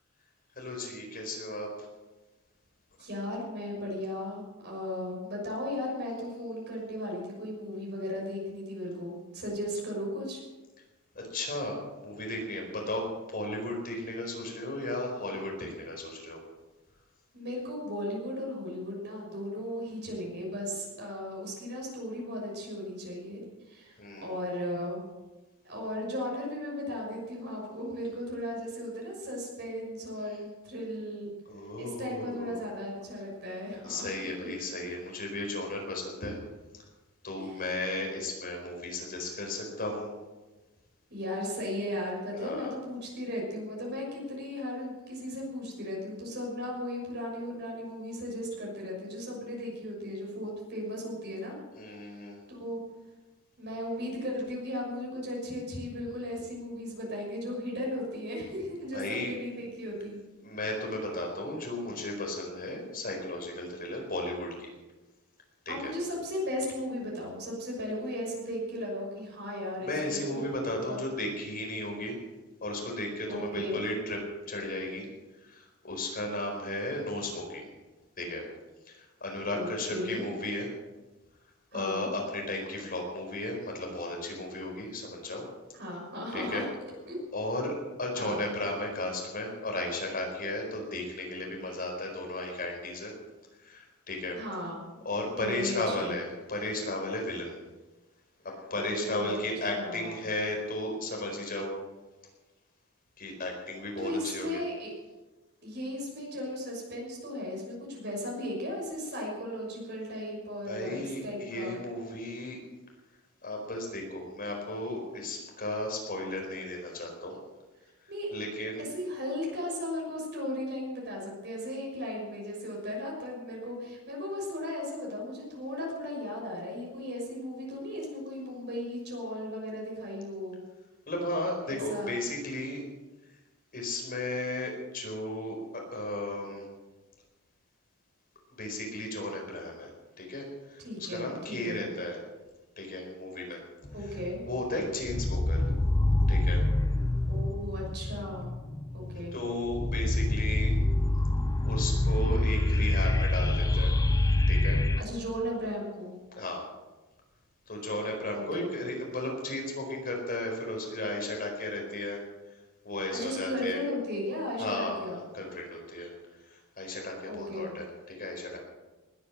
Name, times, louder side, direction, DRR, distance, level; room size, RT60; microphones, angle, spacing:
voice 1, 0.6-1.9 11.1-16.4 24.0-24.3 31.5-32.6 33.8-36.4 36.7-36.8 37.2-40.1 42.4-42.7 51.7-52.4 58.9-59.3 60.4-64.7 65.7-65.9 69.8-72.2 72.6-74.2 74.5-75.1 75.4-77.7 78.2-78.4 78.9-80.7 81.7-85.5 86.3-86.6 87.3-93.1 93.6-94.4 95.0-97.6 98.4-101.7 103.2-104.6 110.7-112.6 113.4-117.4 118.3-118.8 131.1-132.8 133.7-136.6 138.5-139.9 140.2-142.2 142.8-143.6 144.5-145.7 146.3-146.6 149.3-150.7 151.6-153.9 154.5-154.8 156.4-156.6 157.7-162.2 162.8-163.8 164.6-166.1 166.5-168.6, left 1 dB, 45° left, 1 dB, 4.5 m, -35 dB
voice 2, 3.0-10.4 17.3-25.0 25.6-31.3 31.8-34.1 37.4-37.7 41.1-51.6 52.1-52.2 52.5-52.8 53.6-60.2 65.7-70.5 70.9-71.0 73.3-73.9 79.5-80.3 81.7-82.1 85.7-86.7 87.1-87.2 88.1-88.5 94.3-94.8 95.3-96.2 98.7-99.3 99.6-100.1 104.0-104.9 105.6-111.7 118.1-118.3 118.8-130.6 131.6-132.1 140.8-141.9 143.9-144.4 147.3-148.5 148.9-149.3 155.0-156.2 158.3-158.7 163.1-165.2 167.3-167.7, left 1 dB, 50° right, -1 dB, 6.4 m, -36 dB
sound 1, 143.9-144.6 145.0-155.0, left 1 dB, 15° left, 0.5 m, -26 dB
20.0 x 9.7 x 7.4 m, 1.2 s
head